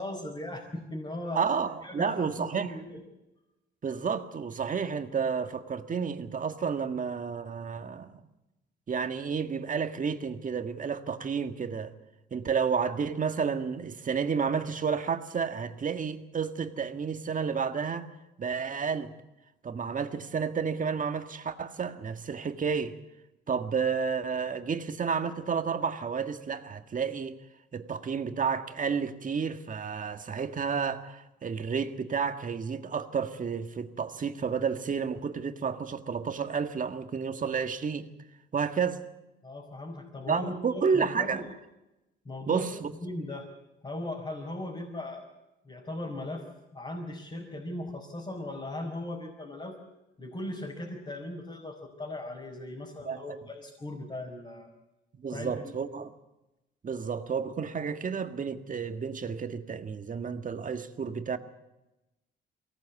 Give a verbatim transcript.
قاصد يعني ان هو اه لا وصحيح. بالظبط وصحيح، انت فكرتني، انت اصلا لما يعني ايه بيبقى لك ريتنج كده، بيبقى لك تقييم كده. انت لو عديت مثلا السنه دي ما عملتش ولا حادثه، هتلاقي قسط التامين السنه اللي بعدها بقى اقل. طب ما عملت في السنه التانيه كمان ما عملتش حادثه، نفس الحكايه. طب آه، جيت في سنه عملت ثلاث اربع حوادث، لا هتلاقي التقييم بتاعك قل كتير، فساعتها الريت بتاعك هيزيد اكتر في في التقسيط. فبدل سي لما كنت بتدفع اتناشر تلتاشر الف، لا ممكن يوصل ل عشرين، وهكذا. اه فهمتك. طب هو لا، كل موضوع حاجه. موضوع بص بص التقييم ده، هو هل هو بيبقى بيعتبر ملف عند الشركة دي مخصصا، ولا هل هو بيبقى ملف لكل شركات التأمين بتقدر تطلع عليه، زي مثلا اللي هو الآي سكور بتاع ال بتاع بالظبط ال هو بالظبط هو بيكون حاجه كده بين الت- بين شركات التامين، زي ما انت الاي سكور بتاعك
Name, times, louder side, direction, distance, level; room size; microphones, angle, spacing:
voice 1, 0.0-1.4 1.8-3.0 39.4-41.5 42.2-42.7 43.0-43.4 43.8-45.3 45.6-46.4 46.7-49.8 50.2-54.7 55.3-55.7, left 1 dB, 25° left, 5.1 m, -38 dB
voice 2, 1.3-2.8 3.8-8.2 8.9-11.9 12.3-18.1 18.4-19.1 19.6-23.0 23.5-27.4 27.7-38.1 38.5-39.0 40.3-41.4 42.5-42.9 53.0-53.2 55.1-56.1 56.8-61.4, right 6 dB, 40° right, 1.8 m, -31 dB
23.0 x 18.0 x 8.4 m
cardioid pair, 90°, 20 cm